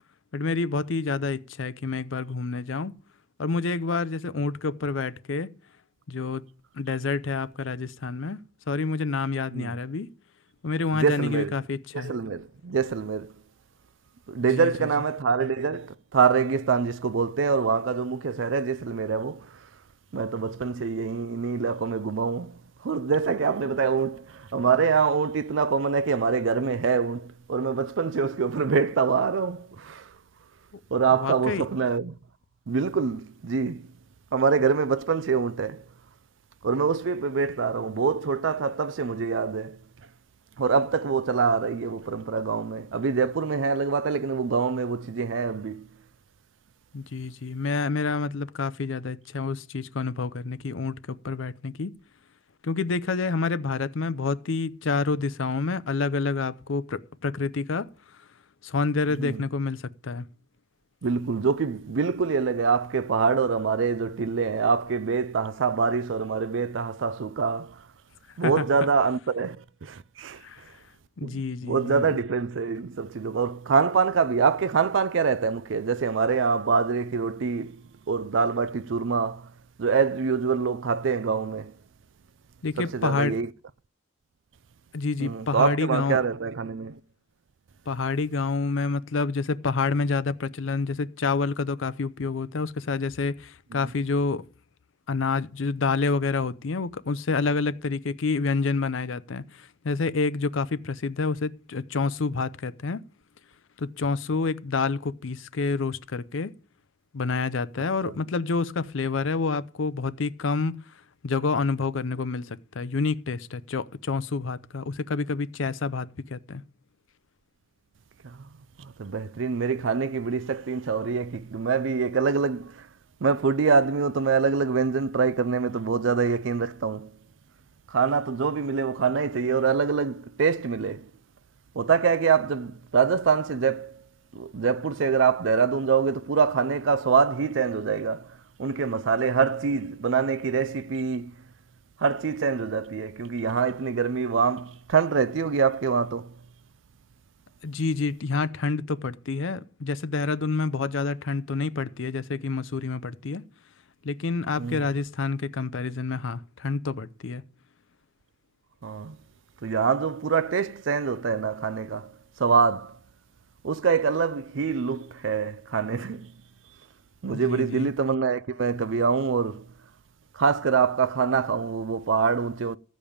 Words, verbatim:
But मेरी बहुत ही ज़्यादा इच्छा है कि मैं एक बार घूमने जाऊँ, और मुझे एक बार जैसे ऊँट के ऊपर बैठ के, जो डेज़र्ट है आपका राजस्थान में, सॉरी मुझे नाम याद नहीं आ रहा अभी, तो मेरे वहाँ जाने की भी जैसलमेर। काफ़ी इच्छा है। जैसलमेर। जैसलमेर। जी डेजर्ट का जी जी। नाम है थार डेजर्ट, थार रेगिस्तान जिसको बोलते हैं, और वहाँ का जो मुख्य शहर है जैसलमेर है वो। मैं तो बचपन से यही इन्हीं इलाकों में घुमा हूँ। और जैसा कि आपने बताया ऊँट, हमारे यहाँ ऊँट इतना कॉमन है कि हमारे घर में है ऊँट, और मैं बचपन से उसके ऊपर बैठता हुआ आ रहा हूँ। और आपका वो वाकई। सपना है। बिल्कुल। जी। हमारे घर में बचपन से ऊँट है, और मैं उस पे बैठता आ रहा हूँ, बहुत छोटा था तब से मुझे याद है। और अब तक वो चला आ रही है वो परंपरा गांव में। अभी जयपुर में है अलग बात है, लेकिन वो गांव में वो चीजें हैं अभी। जी जी, मैं मेरा मतलब काफ़ी ज़्यादा इच्छा है उस चीज़ को अनुभव करने की, ऊँट के ऊपर बैठने की। क्योंकि देखा जाए हमारे भारत में बहुत ही चारों दिशाओं में अलग अलग आपको प्र, प्रकृति का सौंदर्य देखने को मिल सकता है। बिल्कुल, जो कि बिल्कुल ही अलग है। आपके पहाड़ और हमारे जो टिल्ले हैं, आपके बेतहासा बारिश और हमारे बेतहासा सूखा, बहुत ज्यादा अंतर है। जी जी बहुत जी। ज्यादा डिफरेंस है इन सब चीजों का। और खान पान का भी, आपके खान पान क्या रहता है मुख्य? जैसे हमारे यहाँ बाजरे की रोटी और दाल बाटी चूरमा, जो एज यूजुअल लोग खाते हैं गाँव में, देखिए सबसे ज्यादा पहाड़, यही। जी जी, हम्म, तो आपके पहाड़ी वहाँ क्या गांव, रहता है खाने में? पहाड़ी गांव में मतलब जैसे पहाड़ में ज़्यादा प्रचलन, जैसे चावल का तो काफ़ी उपयोग होता है, उसके साथ जैसे काफ़ी जो अनाज, जो दालें वगैरह होती हैं, वो क- उससे अलग अलग तरीके की व्यंजन बनाए जाते हैं। जैसे एक जो काफ़ी प्रसिद्ध है उसे च- चौंसू भात कहते हैं। तो चौंसू एक दाल को पीस के रोस्ट करके बनाया जाता है, और मतलब जो उसका फ्लेवर है वो आपको बहुत ही कम जगह अनुभव करने को मिल सकता है। यूनिक टेस्ट है चौ चौंसू भात का, उसे कभी कभी चैसा भात भी कहते हैं। क्या बात है, बेहतरीन। मेरी खाने की बड़ी सख्त इच्छा हो रही है कि मैं भी एक अलग अलग, मैं फूडी आदमी हूँ तो मैं अलग अलग व्यंजन ट्राई करने में तो बहुत ज़्यादा यकीन रखता हूँ। खाना तो जो भी मिले वो खाना ही चाहिए, और अलग अलग टेस्ट मिले। होता क्या है कि आप जब राजस्थान से जय जयपुर से अगर आप देहरादून जाओगे तो पूरा खाने का स्वाद ही चेंज हो जाएगा। उनके मसाले, हर चीज़ बनाने की रेसिपी, हर चीज़ चेंज हो जाती है, क्योंकि यहाँ इतनी गर्मी, वहाँ ठंड रहती होगी आपके वहाँ तो। जी जी, यहाँ ठंड तो पड़ती है। जैसे देहरादून में बहुत ज़्यादा ठंड तो नहीं पड़ती है जैसे कि मसूरी में पड़ती है, लेकिन आपके हम्म। राजस्थान के कंपैरिजन में हाँ ठंड तो पड़ती है। हाँ। तो यहाँ जो पूरा टेस्ट चेंज होता है ना, खाने का स्वाद, उसका एक अलग ही लुत्फ है खाने में। मुझे जी बड़ी जी। दिली तमन्ना है कि मैं कभी आऊं और खासकर आपका खाना खाऊं, वो वो पहाड़ ऊंचे ऊंचे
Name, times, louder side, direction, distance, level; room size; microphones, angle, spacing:
voice 1, 0.3-2.9 3.4-5.5 6.1-6.4 6.7-10.1 10.6-12.1 14.4-14.9 31.2-31.7 46.9-51.9 52.6-57.9 58.6-60.3 68.4-68.6 70.4-70.6 71.2-72.1 82.6-83.3 84.9-86.2 87.9-94.4 95.1-103.0 103.8-106.5 107.1-110.8 111.2-116.6 147.6-153.4 154.0-157.4 167.3-167.9, left 4 dB, 80° left, 0.6 m, -28 dB
voice 2, 10.9-11.6 11.9-13.3 14.3-19.5 20.1-30.1 30.9-32.2 32.7-33.9 34.3-35.8 36.6-39.8 40.6-46.0 59.2-59.4 61.0-67.8 68.4-70.4 71.2-79.5 79.8-81.7 82.8-83.5 85.2-87.0 93.7-93.8 108.0-108.1 118.2-118.4 118.8-122.9 123.2-127.2 127.9-131.1 131.7-134.0 134.3-141.3 142.0-146.4 154.6-154.8 158.8-159.2 159.6-163.0 163.6-166.3 167.2-169.7 170.3-172.8, right 5 dB, 75° right, 0.5 m, -25 dB
14.5 x 5.2 x 8.6 m
head